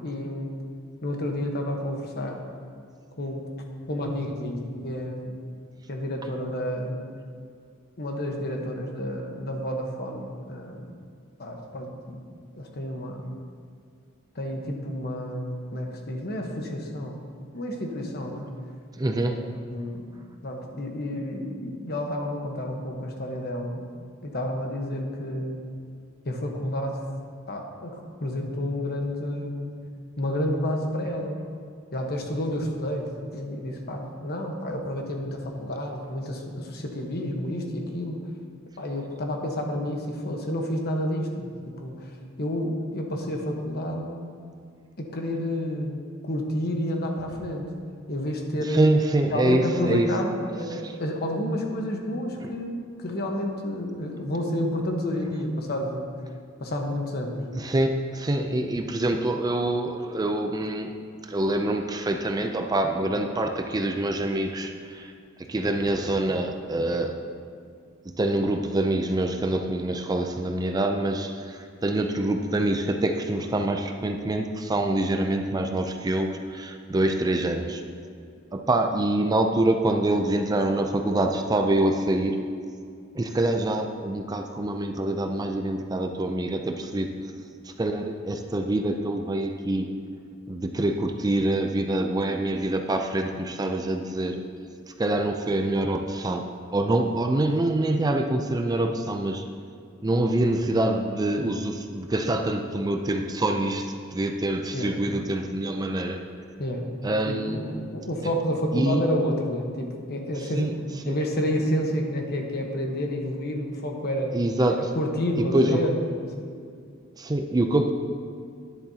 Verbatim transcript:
E no outro dia estava a conversar com, com uma amiga minha, que é, que é diretora da, uma das diretoras da, da Vodafone. Uh, pá, pronto, eles têm uma, têm tipo uma, como é que se diz? Não é associação, uma instituição, não é? Uhum. Pronto, e, e, e ela estava a contar um pouco a história dela e estava a dizer que, que a faculdade pá, representou um grande, uma grande base para ela. E ela até estudou onde eu estudei. E disse, pá, não, pá, eu aproveitei muito a faculdade, muito associativismo, isto e aquilo. Pá, eu estava a pensar para mim, se fosse, eu não fiz nada disto. Tipo, eu, eu passei a faculdade a querer curtir e andar para a frente. Em vez de ter... Sim, sim, é isso, é isso. Algumas coisas boas que, que realmente vão ser importantes hoje em dia, passado, passado muitos anos. Sim, sim. E, e por exemplo, eu... eu... Eu lembro-me perfeitamente, opa, uma grande parte aqui dos meus amigos, aqui da minha zona, uh, tenho um grupo de amigos meus que andam comigo na escola e são da minha idade, mas tenho outro grupo de amigos que até costumo estar mais frequentemente, que são ligeiramente mais novos que eu, dois, três anos. Opa, e na altura, quando eles entraram na faculdade, estava eu a sair, e se calhar já um bocado com uma mentalidade mais identificada da tua amiga, até percebido, se calhar esta vida que ele veio aqui, de querer curtir a vida boémia, a vida para a frente, como estavas a dizer, se calhar não foi a melhor opção, ou, não, ou nem, não, nem tem a ver com ser a melhor opção, mas não havia necessidade de, de gastar tanto do meu tempo só nisto, podia ter distribuído yeah. o tempo de melhor maneira. Yeah. Um, o foco da faculdade e, era outro, né? Tipo, é ser, em vez de ser a essência que, né, que, é, que é aprender e evoluir, o foco era exato. curtir, e depois eu, sim, e o que eu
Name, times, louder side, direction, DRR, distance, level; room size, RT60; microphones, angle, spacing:
voice 1, 0.0-0.5 1.0-2.4 3.2-3.4 3.9-5.4 5.9-7.0 8.0-10.9 11.4-12.2 12.6-13.2 14.3-17.2 17.5-18.5 19.3-20.0 20.4-23.8 24.2-25.6 26.2-27.0 27.5-29.7 30.2-31.4 31.9-38.2 38.8-42.1 42.4-44.2 45.0-47.7 48.1-48.8 49.2-56.1 56.6-57.4 104.7-104.9 106.6-106.9 107.3-110.7 111.1-114.3 114.9-116.5, left 1 dB, 50° left, 2 dB, 1.1 m, -30 dB
voice 2, 19.0-19.4 48.7-50.1 50.7-50.8 52.4-52.5 57.5-60.9 61.2-65.1 65.5-67.2 68.2-77.8 78.5-82.4 83.1-87.1 87.6-89.9 90.5-94.4 95.0-96.4 96.7-99.4 100.0-106.2 107.0-107.6 108.7-109.0 110.4-110.7 111.0-111.2 114.3-114.8 115.4-115.9 117.2-117.9, right 1 dB, 20° right, 5 dB, 0.4 m, -25 dB
11.0 x 10.5 x 2.8 m, 2.3 s
head